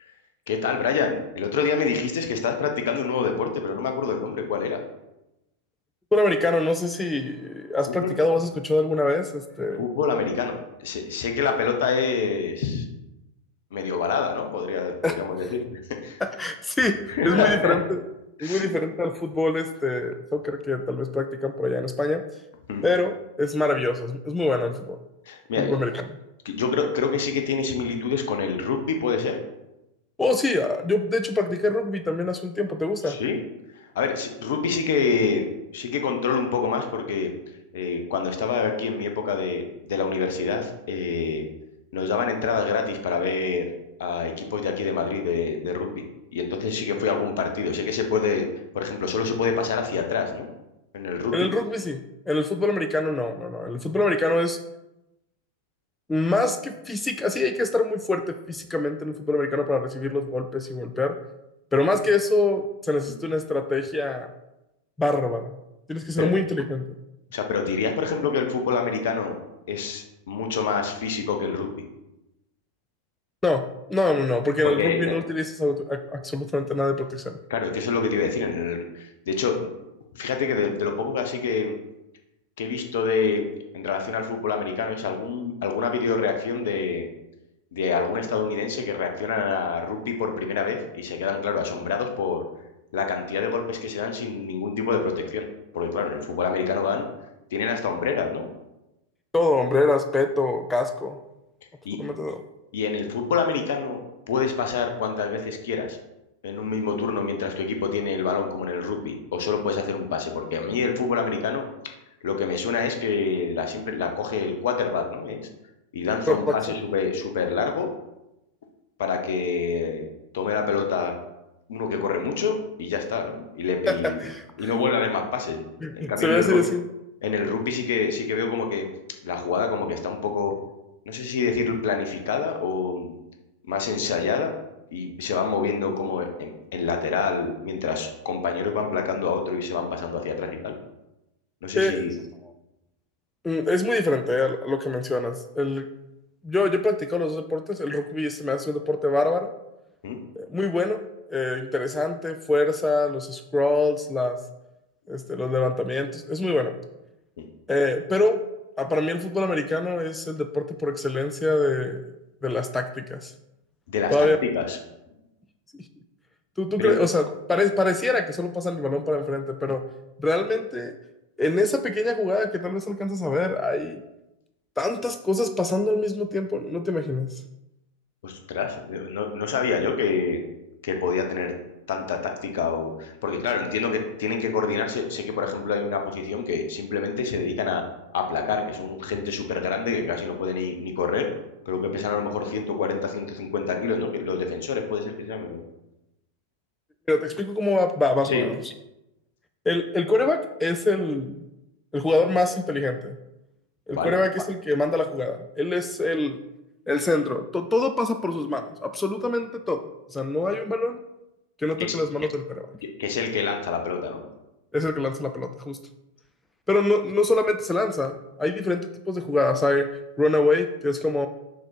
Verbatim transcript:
¿Qué tal, Brian? El otro día me dijiste que estabas practicando un nuevo deporte, pero no me acuerdo del nombre. ¿Cuál era? Fútbol americano, no sé si has ¿Fútbol? practicado o has escuchado alguna vez. Este, Fútbol americano. Sé, sé que la pelota es medio varada, ¿no? Podría, podríamos decir. sí, es muy diferente. Es muy diferente al fútbol, este, soccer que tal vez practican por allá en España, pero es maravilloso, es, es muy bueno el fútbol, Mira, fútbol americano. yo creo, creo que sí que tiene similitudes con el rugby, ¿puede ser? Oh, sí, ah, yo de hecho practiqué rugby también hace un tiempo, ¿te gusta? Sí. A ver, sí, rugby sí que, sí que controlo un poco más porque eh, cuando estaba aquí en mi época de, de la universidad eh, nos daban entradas gratis para ver a equipos de aquí de Madrid de, de rugby. Y entonces sí que fui a algún partido. Sé que se puede, por ejemplo, solo se puede pasar hacia atrás, ¿no? En el En el rugby. rugby sí, en el fútbol americano no, no, no. En el fútbol americano es más que física, sí hay que estar muy fuerte físicamente en el fútbol americano para recibir los golpes y golpear, pero más que eso se necesita una estrategia bárbara. Tienes que ser muy Pero, inteligente. o sea, pero dirías, por ejemplo, que el fútbol americano es mucho más físico que el rugby. No, no, no, no, porque en el rugby no Porque, utilizas auto- a- absolutamente nada de protección. claro, que eso es lo que te iba a decir. en el- de hecho, fíjate que de, de lo poco que así que, que he visto de, en relación al fútbol americano es algún, alguna videoreacción de, de algún estadounidense que reacciona a rugby por primera vez y se quedan, claro, asombrados por la cantidad de golpes que se dan sin ningún tipo de protección. Porque, claro, en el fútbol americano van, tienen hasta hombreras, ¿no? Todo, hombreras, peto, casco, absolutamente Y, todo. y en el fútbol americano puedes pasar cuantas veces quieras en un mismo turno mientras tu equipo tiene el balón como en el rugby, o solo puedes hacer un pase, porque a mí el fútbol americano lo que me suena es que la, siempre la coge el quarterback, ¿no? Es, y lanza un pase Quarterback. súper súper largo para que tome la pelota uno que corre mucho y ya está, ¿no? Y, le, y, y no vuelve a haber más pases. En Se cambio, en ve el así, rugby, así. en el rugby sí que, sí que veo como que la jugada como que está un poco, no sé si decir planificada o más ensayada y se van moviendo como en, en lateral mientras compañeros van placando a otro y se van pasando hacia atrás y tal. No sé Eh, si... mm, es muy diferente a lo a lo que mencionas. El, yo, yo he practicado los dos deportes. El rugby se me hace un deporte bárbaro, ¿Mm? eh, muy bueno, eh, interesante, fuerza, los scrolls, las, este, los levantamientos, es muy bueno. ¿Mm? Eh, pero ah, para mí el fútbol americano es el deporte por excelencia de, de las tácticas. De las Todavía, tácticas. sí. ¿Tú, tú crees? O Pero, sea, pare- pareciera que solo pasan el balón para enfrente, pero realmente en esa pequeña jugada que tal vez alcanzas a ver, hay tantas cosas pasando al mismo tiempo, no te imaginas. ostras, no, no sabía yo que, que podía tener tanta táctica o... Porque claro, entiendo que tienen que coordinarse. Sé que, por ejemplo, hay una posición que simplemente se dedican a, a aplacar, que son gente súper grande que casi no puede ni, ni correr. Creo que pesan a lo mejor ciento cuarenta, ciento cincuenta kilos, ¿no? Que los defensores puede ser que sean... Pero te explico cómo va, va más o Sí. menos. El, el quarterback es el, el jugador más inteligente. El Vale. quarterback es el que manda la jugada. Él es el, el centro. To- todo pasa por sus manos, absolutamente todo. O sea, no hay un balón que no Que toque las es, manos del quarterback. que, que es el que lanza la pelota, ¿no? Es el que lanza la pelota, justo. Pero no, no solamente se lanza, hay diferentes tipos de jugadas. Hay runaway, que es como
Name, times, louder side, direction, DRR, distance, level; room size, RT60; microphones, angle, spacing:
voice 1, 0.5-4.8 8.0-8.1 9.8-10.6 10.8-12.8 13.7-16.2 17.1-17.8 18.4-18.7 22.7-22.8 25.3-25.7 26.4-29.4 33.1-33.4 33.9-35.5 35.7-37.3 37.7-41.4 41.9-43.7 44.0-46.0 46.3-48.5 48.7-50.5 50.9-51.5 66.2-66.3 67.3-69.4 69.7-71.8 74.6-75.1 77.5-79.7 80.1-81.8 82.6-83.5 83.7-87.1 87.7-92.4 92.9-95.5 95.7-97.1 97.5-98.5 101.8-102.0 102.7-104.0 104.3-106.0 106.4-111.6 112.2-115.5 115.9-117.9 119.0-120.1 120.3-121.1 121.7-124.2 124.6-125.6 125.9-126.6 127.2-128.9 129.2-130.6 131.1-133.2 133.7-134.5 134.9-140.8 141.6-142.1 150.0-150.2 157.4-157.5 163.9-164.8 166.8-166.9 178.2-180.4 180.8-181.5 181.9-187.8 188.1-191.3 191.7-195.6 198.2-198.4 203.9-204.1 211.8-212.0 213.0-214.2, left 6 dB, 55° left, 5 dB, 0.9 m, -26 dB
voice 2, 6.1-9.9 15.0-15.1 16.2-18.0 18.4-22.2 22.8-25.0 25.6-26.0 30.2-33.2 51.3-52.0 52.3-54.6 56.1-61.2 61.7-64.3 65.0-65.5 65.9-66.9 73.4-73.6 73.9-77.3 99.3-101.2 101.9-102.4 116.3-116.5 123.9-124.7 125.8-126.8 141.8-142.1 143.4-145.9 146.4-149.5 150.4-151.0 151.3-154.4 155.1-156.8 157.7-158.4 158.8-162.0 162.4-163.3 164.1-164.4 166.6-169.8 170.2-171.0 171.4-174.0 174.8-177.4 197.1-198.6 199.7-201.4 201.9-203.2 203.9-206.4 206.9-209.8 210.1-211.0 211.6-212.7 214.7-215.8 216.7-219.9 220.2-221.3, left 2 dB, 10° left, 7 dB, 0.4 m, -25 dB
6.3 x 4.1 x 4.7 m, 0.91 s
figure-of-eight pair, 90°, 0 cm